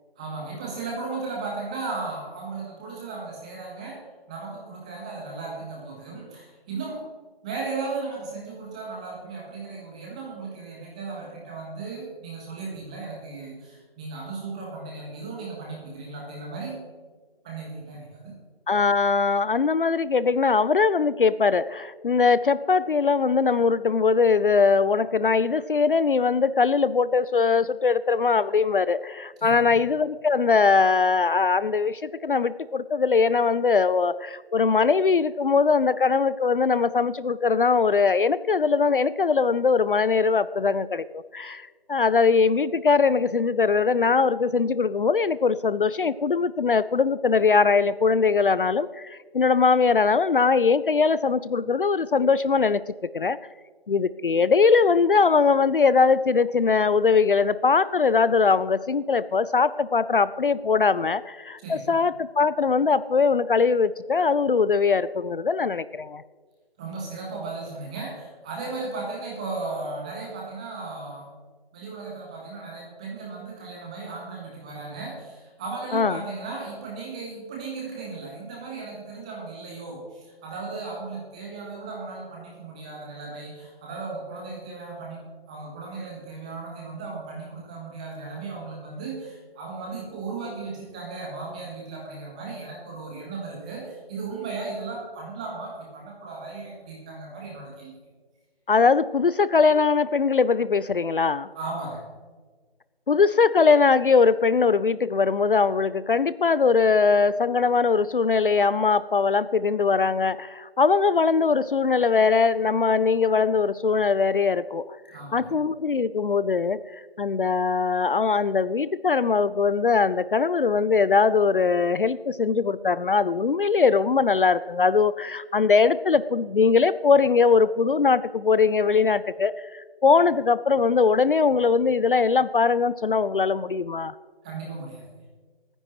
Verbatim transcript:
ஆமாங்க. இப்ப சில குடும்பத்துல பார்த்தீங்கன்னா, அவங்களுக்கு புடிச்சத அவங்க செய்றாங்க. நமக்கு குடுக்குறாங்க. அது நல்லா இருக்குங்கும்போது, இன்னும் வேற ஏதாவது நமக்கு செஞ்சு குடுத்தா நல்லா இருக்குமே அப்படிங்கிற ஒரு எண்ணம் உங்களுக்கு என்னைக்காவது அவர்கிட்ட வந்து நீங்க சொல்லியிருக்கீங்களா? எனக்கு நீங்க அது சூப்பரா பண்றீங்க. எனக்கு இதுவும் நீங்க பண்ணி குடுக்குறீங்களா? அப்படிங்கிற மாரி பண்ணியிருக்கீங்களா என்னைக்காவது? ஆ அந்த மாதிரி கேட்டீங்கன்னா, அவரே வந்து கேட்பாரு. இந்த சப்பாத்தி எல்லாம் வந்து நம்ம உருட்டும்போது, "இது உனக்கு நான் இத செய்றேன், நீ வந்து கல்லுல போட்டு சு சுட்டு எடுத்துருமா" அப்படிம்பாரு. ஆனா சரிங்க. நான் இதுவரைக்கும் அந்த அ அந்த விஷயத்துக்கு நான் விட்டு குடுத்ததில்ல. ஏன்னா வந்து ஒ ஒரு மனைவி இருக்கும்போது, அந்த கணவருக்கு வந்து நம்ம சமைச்சு குடுக்கறது தான் ஒரு எனக்கு அதுல தான் எனக்கு அதுல வந்து ஒரு மனநிறைவு அப்படிதாங்க கிடைக்கும். அஹ் அதாவது என் வீட்டுக்காரர் எனக்கு செஞ்சு தர்றத விட, நான் அவருக்கு செஞ்சு குடுக்கும்போது எனக்கு ஒரு சந்தோஷம். என் குடும்பத்தினர் குடும்பத்தினர் யாராயாலும் என் குழந்தைகள் ஆனாலும், என்னோட மாமியார் ஆனாலும், நான் என் கையால சமைச்சு குடுக்குறத ஒரு சந்தோஷமா நெனச்சுட்டு இருக்கிறேன். இதுக்கு இடையில வந்து அவங்க வந்து ஏதாவது சின்ன சின்ன உதவிகள், இந்த பாத்திரம் ஏதாவது ஒரு அவங்க சிங்க்ல இப்போ சாப்பிட்ட பாத்திரம் அப்படியே போடாம, சரிங்க. சாப்பிட்ட பாத்திரம் வந்து அப்பவே ஒண்ணு கழுவி வச்சுட்டா, அது ஒரு உதவியா இருக்குங்கிறத நான் நெனைக்கிறேங்க. ரொம்ப சிறப்பா பதில் சொன்னீங்க. அதே மாரி பார்த்தீங்கன்னா, இப்போ நெறைய பார்த்தீங்கன்னா, வெளி உலகத்தில பார்த்தீங்கன்னா, நெறைய பெண்கள் வந்து கல்யாணமாகி ஆண்கள் வீட்டுக்கு வராங்க. ஆ. அவங்கலாம் பார்த்தீங்கன்னா, இப்ப நீங்க இப்ப நீங்க இருக்கிறீங்கல்ல, இந்த மாரி எனக்கு தெரிஞ்சு அவங்க இல்லையோ! அதாவது அவங்களுக்கு தேவையானத கூட அவங்கனால பண்ணிக்க முடியாத நிலைமை. அதாவது அவங்க குழந்தைக்கு தேவையான பண்ணி அவங்க குழந்தைகளுக்கு தேவையானதை வந்து அவங்க பண்ணி குடுக்க முடியாத நிலைமை அவங்களுக்கு வந்து அவங்க வந்து இப்போ உருவாக்கி வச்சிருக்காங்க மாமியார் வீட்ல அப்படிங்கிற மாரி எனக்கு ஒரு ஒரு எண்ணம் இருக்கு. இது உண்மையா? இதெல்லாம் பண்ணலாமா? இப்படி பண்ணக்கூடாதா? ஏன் இப்படி இருக்காங்கிற மாரி என்னோட கேள்விங்க. அதாவது புதுசா கல்யாணம் ஆன பெண்கள பத்தி பேசுறீங்களா? ஆமாங்க. புதுசா கல்யாணம் ஆகிய ஒரு பெண் ஒரு வீட்டுக்கு வரும்போது, அவங்களுக்கு கண்டிப்பா அது ஒரு சங்கடமான ஒரு சூழ்நிலை. அம்மா, அப்பாவெல்லாம் பிரிந்து வராங்க. அவங்க வளர்ந்த ஒரு சூழ்நிலை வேற, நம்ம நீங்க வளர்ந்த ஒரு சூழ்நிலை வேறையா இருக்கும். ஆமாங்க. அந்த மாதிரி இருக்கும்போது, அந்த அவ அந்த வீட்டுக்காரம்மாவுக்கு வந்து அந்த கணவர் வந்து ஏதாவது ஒரு ஹெல்ப் செஞ்சு குடுத்தாருன்னா, அது உண்மையிலேயே ரொம்ப நல்லா இருக்குங்க. அதுவும் அந்த இடத்துல புது நீங்களே போறீங்க, ஒரு புது நாட்டுக்கு போறீங்க, வெளிநாட்டுக்கு. போனதுக்கு அப்புறம் வந்து உடனே உங்கள வந்து இதெல்லாம் எல்லாம் பாருங்கன்னு சொன்னா உங்களால முடியுமா? கண்டிப்பா முடியாதுங்க.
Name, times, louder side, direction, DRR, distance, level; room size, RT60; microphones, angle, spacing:
voice 1, 0.2-4.0 4.3-7.0 7.4-16.8 17.4-18.3 29.4-29.8 61.6-62.0 66.8-71.3 71.7-85.2 85.5-97.9 101.5-102.0 115.1-115.5 134.4-135.1, right 3 dB, 5° right, -3 dB, 1.1 m, -36 dB
voice 2, 18.7-52.8 53.1-53.4 53.9-66.2 75.9-76.2 98.7-101.5 103.1-115.0 115.3-134.1, left 5 dB, 65° left, 16 dB, 0.4 m, -21 dB
22.5 x 9.9 x 3.0 m, 1.4 s
figure-of-eight pair, 160°, 30 cm